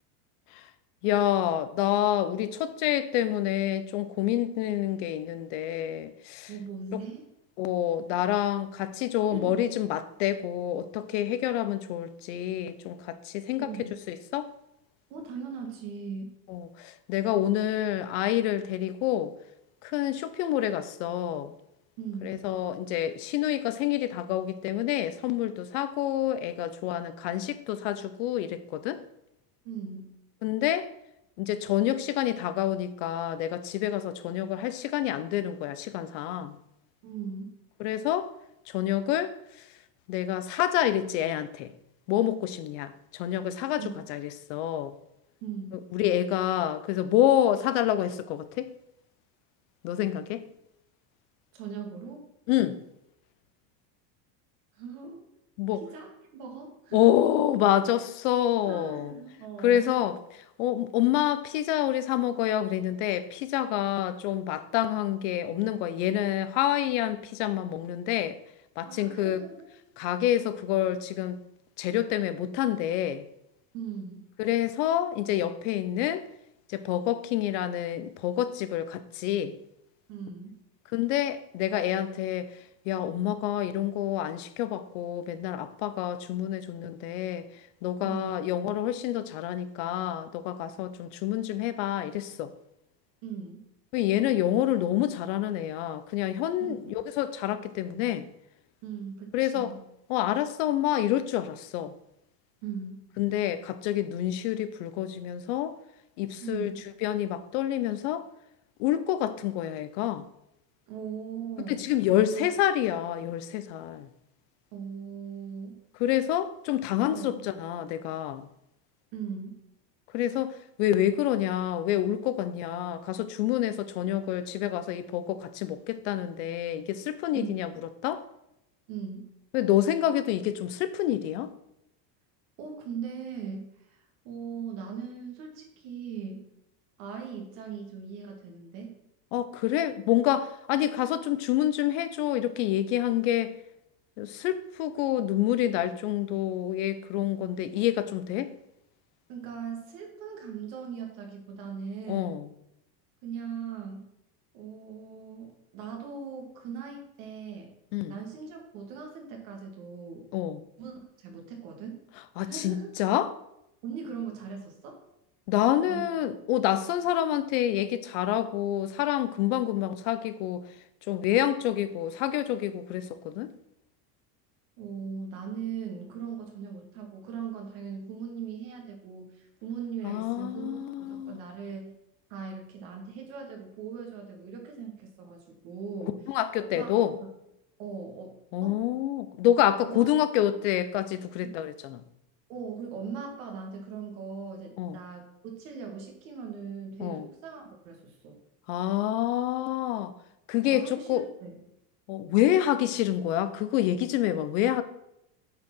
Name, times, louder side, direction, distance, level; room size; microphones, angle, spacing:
voice 1, 1.0-6.5 6.9-7.0 7.6-13.7 14.1-14.5 16.5-19.3 19.8-21.5 22.2-29.0 30.4-30.9 31.4-36.6 37.8-38.3 38.7-39.3 40.1-41.7 42.1-44.9 45.9-48.7 49.8-50.4 52.5-52.8 55.6-55.8 56.9-59.1 59.6-60.2 60.6-68.4 68.8-69.4 70.0-71.4 71.8-73.3 74.4-76.2 76.7-79.6 80.9-82.5 82.9-87.5 87.8-92.5 93.9-98.3 99.3-99.7 100.1-101.9 103.2-105.8 106.2-106.7 107.0-108.3 108.8-110.2 111.7-114.1 116.0-118.5 120.1-127.7 128.0-128.2 129.5-131.5 139.3-143.5 144.2-148.5 152.1-152.5 157.9-158.2 160.3-160.6 162.4-163.3 165.5-170.6 171.1-173.5 180.0-181.4 186.3-187.1 188.5-192.0 194.8-195.0 197.0-197.3 198.7-200.1 200.5-201.3 202.1-204.8, left 12 dB, 45° left, 0.7 m, -27 dB
voice 2, 6.5-7.3 8.1-8.2 9.3-9.6 13.6-14.0 15.1-16.3 22.0-22.5 29.6-30.1 37.0-37.5 43.7-44.0 45.4-45.8 51.5-52.2 54.7-55.2 55.8-57.1 58.6-60.0 68.8-69.7 73.7-74.3 80.1-80.6 88.0-88.4 93.2-93.6 96.6-96.9 98.8-99.8 102.6-103.0 106.4-106.8 110.9-111.9 112.3-112.5 114.7-115.8 117.1-117.4 119.1-119.6 127.3-127.7 128.9-129.3 132.6-134.0 134.2-136.5 137.0-139.0 149.3-152.4 153.2-154.0 154.5-157.7 158.1-160.3 160.8-162.0 162.4-162.9 163.8-165.0 165.9-166.1 174.8-181.9 182.3-186.2 186.7-187.3 187.8-188.7 189.9-190.1 192.5-198.4 200.7-201.6, right 6 dB, 55° right, 2.3 m, -39 dB
8.6 x 4.9 x 6.1 m
cardioid pair, 180°, 50 cm